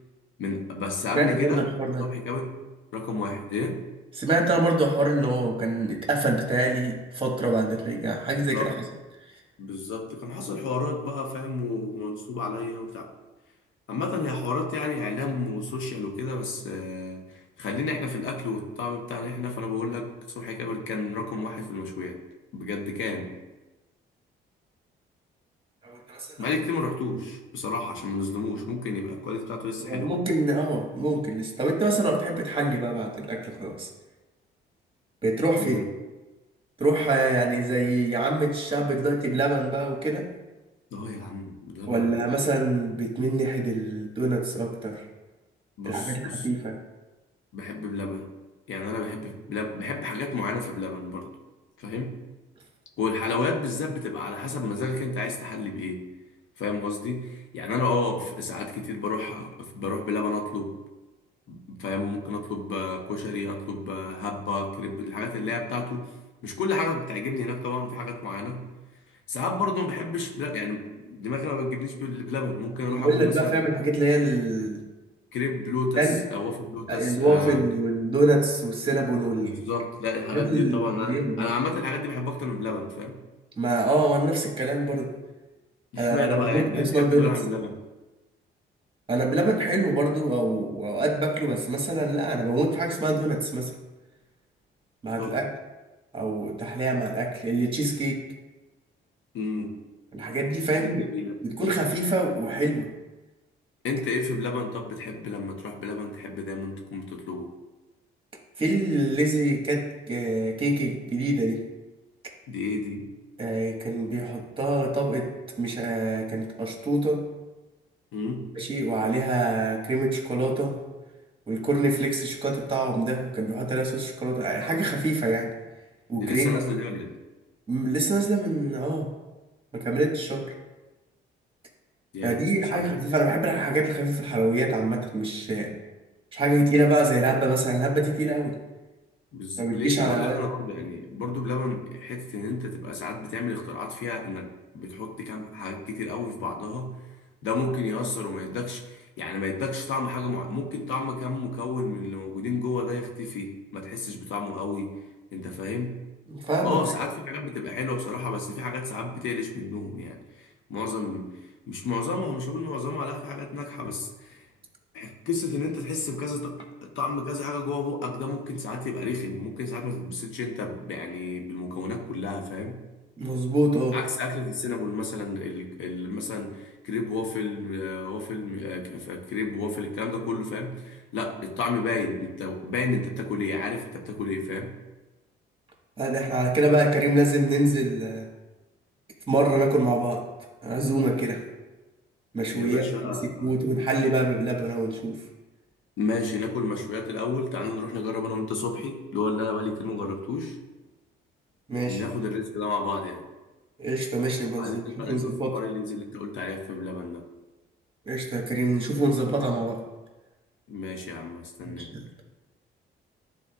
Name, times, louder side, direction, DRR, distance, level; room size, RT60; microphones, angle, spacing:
voice 1, 0.4-1.7 2.0-2.6 2.9-3.8 8.3-8.8 9.6-13.1 13.9-22.2 22.5-23.3 26.4-30.1 35.6-35.8 40.9-42.3 45.8-46.5 47.5-48.3 48.7-51.3 51.8-52.2 53.0-56.1 56.6-60.8 61.5-66.1 66.4-68.6 69.3-73.6 75.3-77.7 79.4-83.2 85.9-87.7 95.2-95.4 99.3-99.8 100.7-101.4 103.8-107.5 112.5-113.1 118.1-118.5 126.2-127.2 132.1-132.9 139.3-146.9 147.4-155.0 155.3-156.0 156.6-161.4 161.7-164.4 164.9-172.8 173.9-184.8 192.5-193.5 196.0-200.6 201.9-203.3 204.6-207.2 210.7-211.9, left 3 dB, 80° left, 3 dB, 0.9 m, -31 dB
voice 2, 1.1-2.1 4.2-8.7 25.8-26.5 29.8-33.9 35.2-35.8 36.8-40.3 41.9-45.1 45.8-46.8 53.4-53.5 72.9-74.8 76.0-76.2 76.9-79.6 80.3-80.8 81.1-81.5 83.6-85.1 86.0-87.4 89.1-93.7 95.0-95.5 96.1-98.2 100.1-101.0 101.4-102.9 108.6-111.7 113.4-115.3 115.6-117.3 118.5-120.8 121.5-125.5 126.1-126.6 127.7-129.1 129.7-130.5 132.2-135.7 136.3-138.6 139.6-140.5 156.3-156.8 173.2-174.0 186.0-188.3 189.3-190.3 190.6-191.4 192.3-195.2 201.7-202.0 203.8-205.6 208.1-209.8 211.6-212.3, right 2 dB, 25° right, 1 dB, 1.5 m, -25 dB
11.0 x 4.2 x 2.4 m, 1.1 s
cardioid pair, 90°, 20 cm